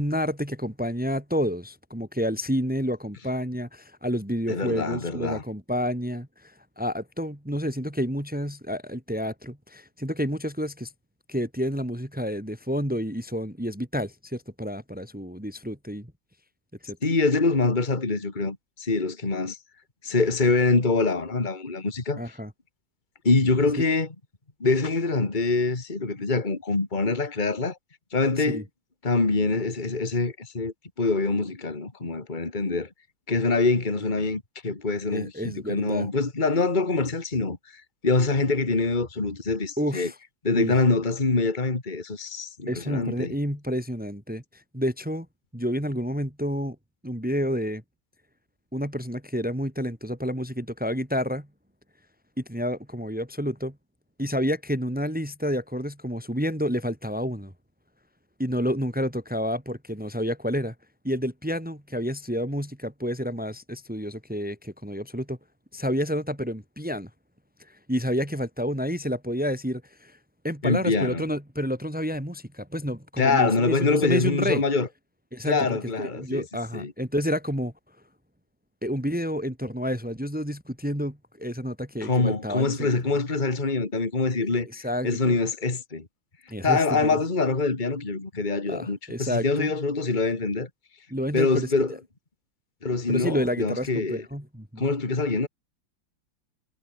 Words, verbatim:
un arte que acompaña a todos, como que al cine lo acompaña, a los Es verdad, es videojuegos los verdad. acompaña, a, a to- no sé, siento que hay muchas, a- al teatro, siento que hay muchas cosas que, s- que tienen la música de, de fondo y, y son, y es vital, ¿cierto? Para, para su disfrute y etcétera. Sí, es de los más versátiles, yo creo. Sí, de los que más se, se ven en todo lado, ¿no? La, la música. Ajá, Y yo creo sí, que debe ser muy interesante, sí, lo que te decía, como componerla, crearla. Realmente sí, también es, es- ese, ese tipo de oído musical, ¿no? Como de poder entender qué suena bien, qué no suena bien, qué puede ser un e- es, sitio que no. verdad. Pues no, no ando comercial, sino, digamos, esa gente que tiene oído absoluto, ese vis- que Uf, detectan las notas inmediatamente. Eso es eso me parece impresionante. impresionante. De hecho, yo vi en algún momento un video de una persona que era muy talentosa para la música y tocaba guitarra y tenía como oído absoluto y sabía que en una lista de acordes como subiendo le faltaba uno y no lo, nunca lo tocaba porque no sabía cuál era. Y el del piano, que había estudiado música, pues era más estudioso que, que con oído absoluto, sabía esa nota pero en piano y sabía que faltaba una ahí, se la podía decir en En palabras, pero el otro piano. no, pero el otro no sabía de música, pues no, como no, Claro, no usted le, me puedes- dice, no le usted puedes me dice decir un un sol re. mayor. Exacto, Claro, porque es que claro, sí, yo, sí, ajá. sí. Entonces era como eh, un video en torno a eso, a ellos dos discutiendo esa nota que, que ¿Cómo, faltaba, cómo no sé. expresar, cómo expresar el sonido? También cómo decirle, ese Exacto. sonido es este. Es A- este, Además tienes. de sonar rojo del piano, que yo creo que debe ayudar Ah, mucho. Pues si tiene exacto. oído absoluto, sí lo debe entender. Lo voy a entender, Pero, pero es que pero, ya. pero si Pero sí, lo de no, la digamos guitarra es que, complejo. ¿cómo Ujú. le explicas a alguien, no?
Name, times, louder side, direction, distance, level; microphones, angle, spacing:
voice 1, 0.0-10.9 11.3-16.1 16.8-17.0 22.2-22.5 28.4-28.6 35.1-36.1 39.8-40.2 40.5-40.7 42.7-45.3 45.5-46.8 47.0-47.8 48.7-51.5 52.4-53.7 54.2-57.5 58.4-60.7 61.0-65.4 65.7-67.1 67.6-70.2 70.4-74.6 75.3-77.7 78.8-83.0 84.4-85.4 86.5-87.1 88.7-89.7 91.1-91.7 93.1-94.9, equal, 5° right, 3.2 m, -29 dB
voice 2, 4.5-5.4 17.0-19.6 20.0-22.2 23.2-24.1 24.6-27.8 28.1-28.6 29.0-32.9 33.3-40.1 40.4-43.3 70.6-71.2 73.2-74.9 75.4-76.4 76.7-76.9 82.0-86.1 86.6-90.7 91.3-91.9 92.8-94.2 94.8-95.5, left 3 dB, 25° left, 2.6 m, -25 dB
omnidirectional pair, 2.2 m